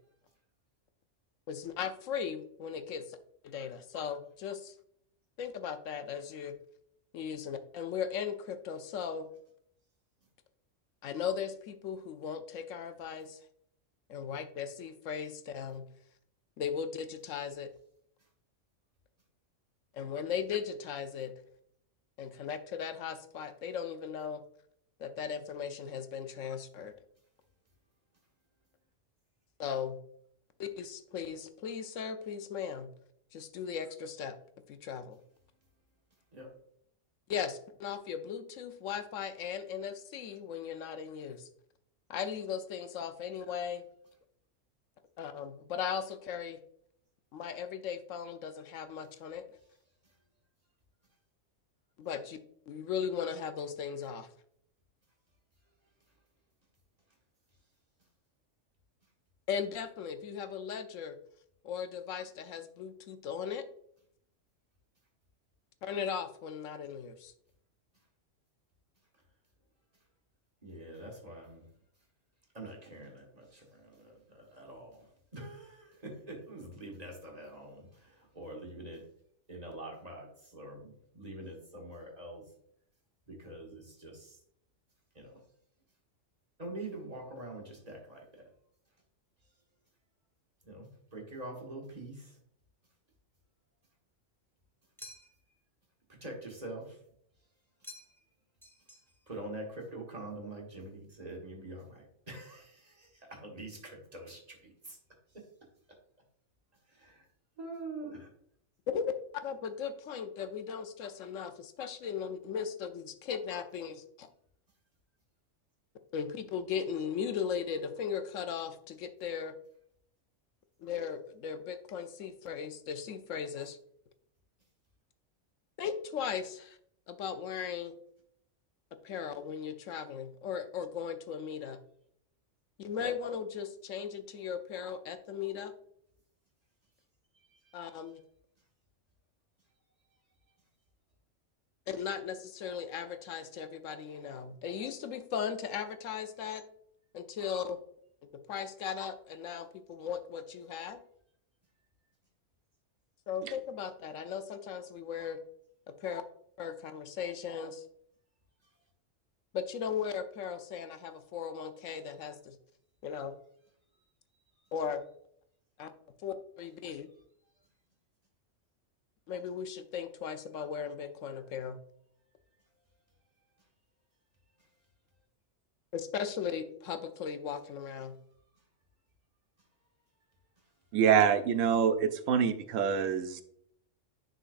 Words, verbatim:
It's not free when it gets data. So just think about that as you're using it. And we're in crypto, so I know there's people who won't take our advice and write their seed phrase down. They will digitize it. And when they digitize it and connect to that hotspot, they don't even know that that information has been transferred. So please, please, please, sir, please, ma'am, just do the extra step if you travel. Yep. Yes, turn off your Bluetooth, Wi-Fi, and N F C when you're not in use. I leave those things off anyway, um, but I also carry, my everyday phone doesn't have much on it, but you, you really want to have those things off. And definitely, if you have a ledger or a device that has Bluetooth on it, turn it off when not in use. Yeah, that's why I'm I'm not carrying that much around at, at all. Just leave that stuff at home, or leaving it in a lockbox, or leaving it somewhere else, because it's just, you know, no need to walk around with your stack like that. You know, break you off a little piece. Protect yourself. Put on that crypto condom like Jimmy said, and you'll be all right. Out of these crypto streets. You brought up a good point that we don't stress enough, especially in the midst of these kidnappings and people getting mutilated, a finger cut off to get their their their Bitcoin seed phrase, their seed phrases. Think twice about wearing apparel when you're traveling or, or going to a meetup. You may want to just change into your apparel at the meetup. Um, and not necessarily advertise to everybody you know. It used to be fun to advertise that until the price got up and now people want what you have. So think about that. I know sometimes we wear apparel for conversations, but you don't wear apparel saying I have a four oh one k that has to, you know, or a four oh three b. Maybe we should think twice about wearing Bitcoin apparel. Especially publicly walking around. Yeah, you know, it's funny because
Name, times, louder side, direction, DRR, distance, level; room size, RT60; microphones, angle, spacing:
voice 1, 1.5-3.2 3.4-4.7 5.4-6.5 7.1-9.3 11.0-13.4 14.1-15.8 16.6-17.7 19.9-21.3 22.2-24.4 25.0-26.9 29.6-30.0 30.6-32.9 33.3-34.3 34.7-35.2 37.3-41.5 42.1-43.8 45.2-46.6 47.3-49.4 52.0-52.4 52.7-54.3 59.5-61.2 61.6-63.6 65.8-67.3 108.9-109.1 109.4-114.3 116.1-119.5 120.8-123.8 125.8-126.8 127.1-127.9 129.0-131.8 132.8-135.7 137.7-138.2 141.9-146.6 147.1-147.8 148.5-151.0 153.3-155.4 156.0-156.2 156.6-157.9 159.5-162.6 163.0-163.3 164.7-165.0 165.8-165.9 166.2-167.1 169.3-171.8 175.9-178.2, left 7 dB, 80° left, 9 dB, 1.0 m, -37 dB
voice 2, 70.6-71.7 72.5-79.0 79.5-82.5 83.3-84.4 85.1-85.4 86.6-88.5 90.6-92.4 96.1-97.0 99.3-105.0 105.3-105.5 106.9-107.3 107.6-108.3 137.5-137.9 158.6-158.7 174.6-174.7 178.6-178.7 180.6-180.7, right 2 dB, 30° right, 0 dB, 1.6 m, -45 dB
sound 1, 95.0-95.6 97.8-98.3 98.6-99.4, left 2 dB, ahead, 0.6 m, -51 dB
voice 3, 180.9-183.4, right 7 dB, 80° right, 11 dB, 1.0 m, -26 dB
10.0 x 3.9 x 2.5 m, 0.68 s
omnidirectional pair, 1.3 m